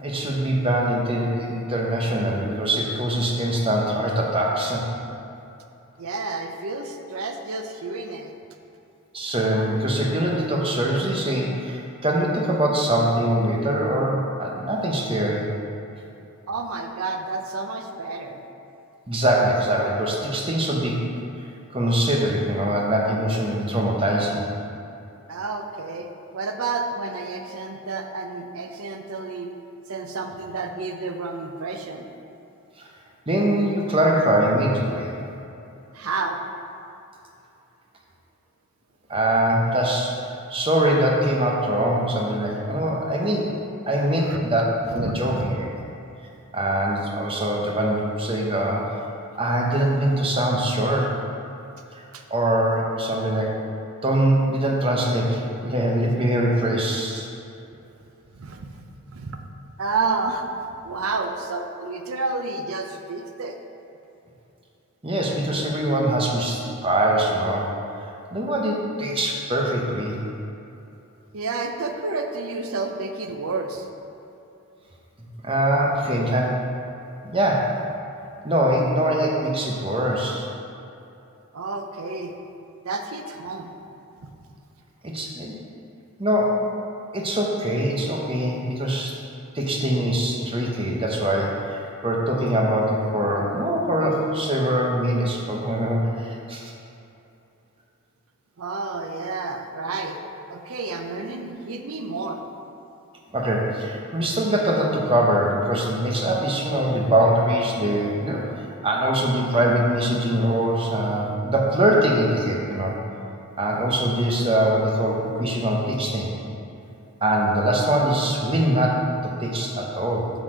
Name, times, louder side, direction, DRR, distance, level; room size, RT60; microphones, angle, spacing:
voice 1, 0.0-4.8 9.1-15.5 19.1-21.0 21.7-24.5 32.8-32.9 33.3-35.1 39.1-40.1 40.5-43.5 43.9-45.7 46.5-48.9 49.3-51.1 51.9-52.0 52.3-53.6 54.0-57.3 65.0-67.7 68.3-70.2 75.4-76.6 77.2-77.7 78.4-80.4 85.0-85.6 86.2-86.6 87.1-89.1 89.5-96.7 103.3-112.9 113.6-116.3 117.2-120.3, right 1 dB, 25° right, -1 dB, 0.9 m, -23 dB
voice 2, 6.0-8.3 16.5-18.4 25.3-29.5 29.9-32.1 35.9-36.4 44.2-44.4 44.9-45.5 52.1-52.2 58.3-59.3 59.8-60.5 60.8-63.6 71.3-73.9 81.5-82.3 82.8-83.7 84.2-84.3 98.6-100.2 100.5-102.4, right 3 dB, 80° right, 5 dB, 0.6 m, -30 dB
7.8 x 4.1 x 6.3 m, 2.8 s
head